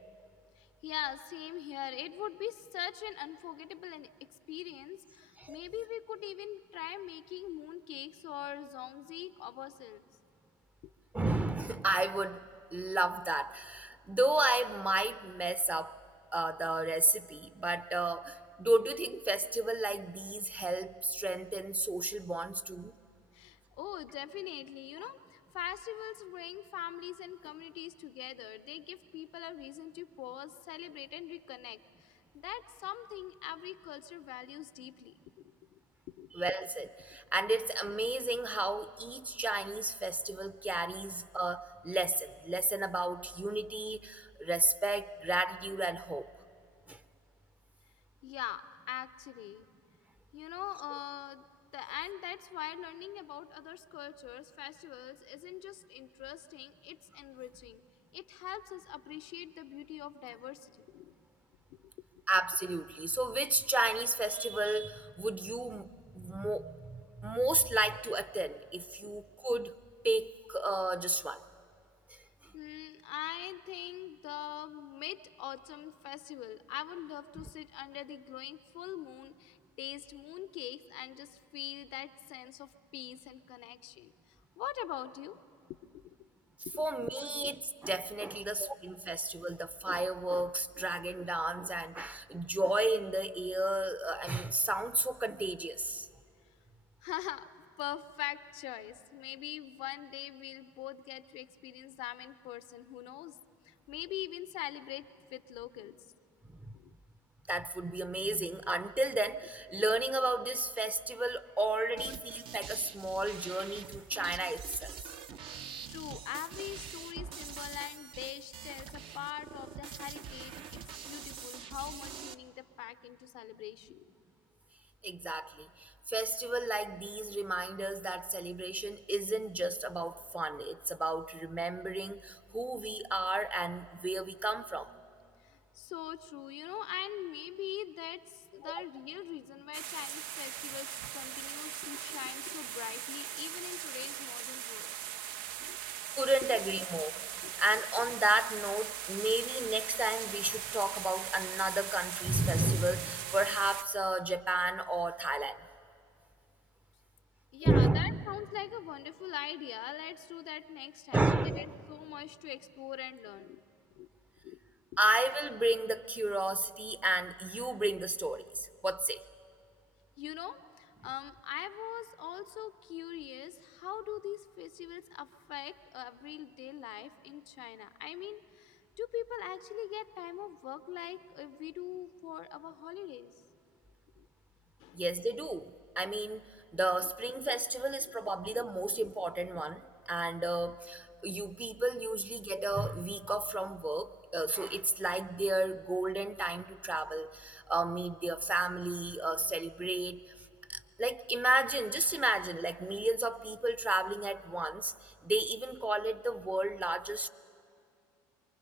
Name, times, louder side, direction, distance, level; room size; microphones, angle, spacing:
voice 1, 0.6-10.0 23.3-35.1 35.4-35.8 36.1-36.3 48.2-49.7 50.3-51.4 51.7-57.8 58.1-61.1 61.7-61.8 69.0-69.2 72.5-84.1 84.6-85.4 85.9-86.2 86.7-86.8 88.7-88.8 97.0-97.5 97.8-103.4 103.6-106.1 106.7-106.9 112.0-112.1 115.9-120.8 121.1-124.1 135.4-144.9 145.6-145.8 146.5-146.6 147.4-147.6 157.5-163.6 164.0-164.1 164.4-164.6 170.2-183.3 184.2-184.3 184.8-185.0 187.0-187.1 187.5-187.6 188.0-188.2 188.5-188.7, left 14 dB, 65° left, 0.7 m, -43 dB
voice 2, 11.1-12.4 12.7-16.0 16.3-23.0 36.3-46.3 46.9-47.0 62.3-69.7 70.0-71.4 72.1-72.5 86.8-96.1 106.6-106.7 107.5-115.2 125.0-134.9 146.1-155.6 157.6-158.2 161.1-161.6 165.0-169.2 184.9-186.5 186.7-207.3, right 2 dB, 15° right, 0.7 m, -33 dB
sound 1, 112.0-122.3, right 7 dB, 50° right, 0.8 m, -45 dB
sound 2, 139.7-153.8, right 12 dB, 75° right, 0.5 m, -40 dB
26.5 x 24.0 x 5.5 m
hypercardioid pair, 80°, 11 cm